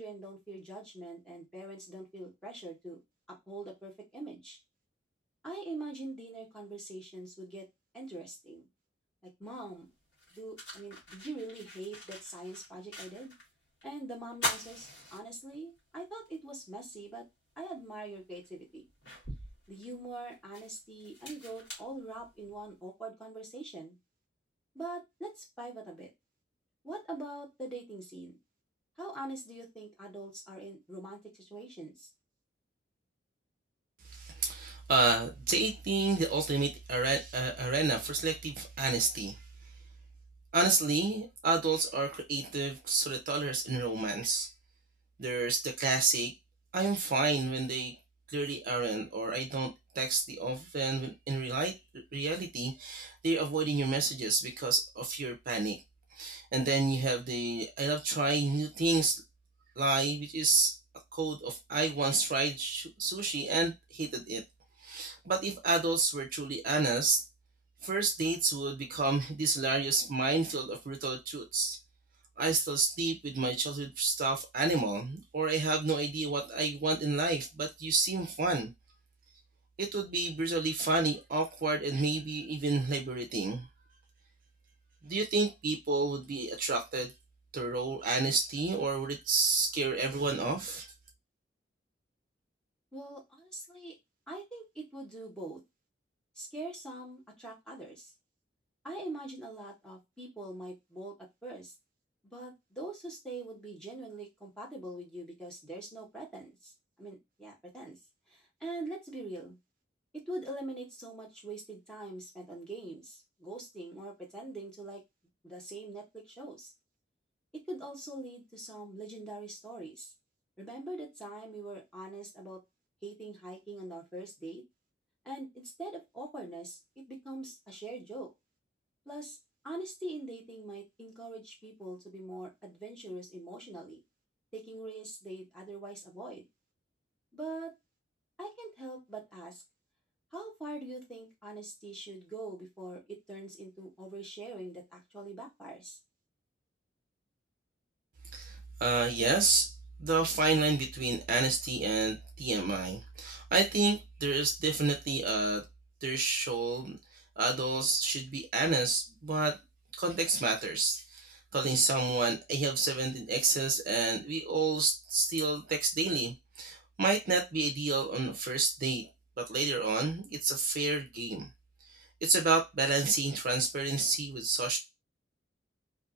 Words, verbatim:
Children don't fear judgment and parents don't feel pressure to uphold a perfect image. I imagine dinner conversations would get interesting. Like, mom, do I mean, did you really hate that science project I did? And the mom answers, honestly, I thought it was messy, but I admire your creativity. The humor, honesty, and growth all wrapped in one awkward conversation. But let's pivot a bit. What about the dating scene? How honest do you think adults are in romantic situations? Uh, dating the ultimate are- uh, arena for selective honesty. Honestly, adults are creative storytellers in romance. There's the classic, I'm fine when they clearly aren't, or I don't text the often when in reali- reality, they're avoiding your messages because of your panic. And then you have the I love trying new things lie, which is a code of I once tried sh- sushi and hated it. But if adults were truly honest, first dates would become this hilarious minefield of brutal truths. I still sleep with my childhood stuffed animal, or I have no idea what I want in life, but you seem fun. It would be brutally funny, awkward, and maybe even liberating. Do you think people would be attracted to raw honesty, or would it scare everyone off? Well, honestly, I think it would do both. Scare some, attract others. I imagine a lot of people might bolt at first, but those who stay would be genuinely compatible with you because there's no pretense. I mean, yeah, pretense. And let's be real, it would eliminate so much wasted time spent on games, ghosting, or pretending to like the same Netflix shows. It could also lead to some legendary stories. Remember the time we were honest about hating hiking on our first date? And instead of awkwardness, it becomes a shared joke. Plus, honesty in dating might encourage people to be more adventurous emotionally, taking risks they'd otherwise avoid. But I can't help but ask, how far do you think honesty should go before it turns into oversharing that actually backfires? Uh, yes, the fine line between honesty and T M I. I I think there is definitely a threshold. Adults should be honest, but context matters. Telling someone I have seventeen exes and we all s- still text daily might not be ideal on a first date, but later on, it's a fair game. It's about balancing transparency with social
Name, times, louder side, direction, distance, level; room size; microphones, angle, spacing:
voice 1, 0.0-3.0 3.5-4.6 5.4-7.6 7.9-8.7 9.2-9.9 10.3-13.3 13.8-17.2 17.6-18.8 19.7-24.0 24.7-26.1 26.8-28.4 29.0-32.1 92.9-93.9 94.3-95.6 96.3-98.1 98.8-101.1 101.4-101.7 102.2-106.7 107.0-108.0 108.3-109.6 110.1-115.0 115.4-116.7 117.7-120.1 120.6-122.6 123.0-124.6 125.2-126.8 127.1-128.3 129.1-129.4 129.6-134.0 134.5-136.4 137.3-137.7 138.4-139.6 140.3-146.0, right 2 dB, 5° left, 1.1 m, -43 dB
sound 1, 9.5-9.6 10.1-13.5 13.8-13.9 14.3-15.8 16.3-16.4 17.8-17.9 18.4-22.6, left 1 dB, 75° left, 1.4 m, -42 dB
voice 2, 34.1-39.4 40.5-44.5 45.2-46.3 46.7-48.0 48.3-51.7 52.1-55.8 56.1-59.2 59.8-60.7 61.1-64.4 64.8-67.2 67.8-71.8 72.4-78.7 79.8-83.7 85.0-87.1 87.5-90.9 148.3-149.7 150.0-155.6 156.0-156.9 157.4-159.6 159.9-169.1 169.4-171.5 172.2-174.8, right 3 dB, 50° right, 0.5 m, -30 dB
2.6 x 2.6 x 2.4 m
head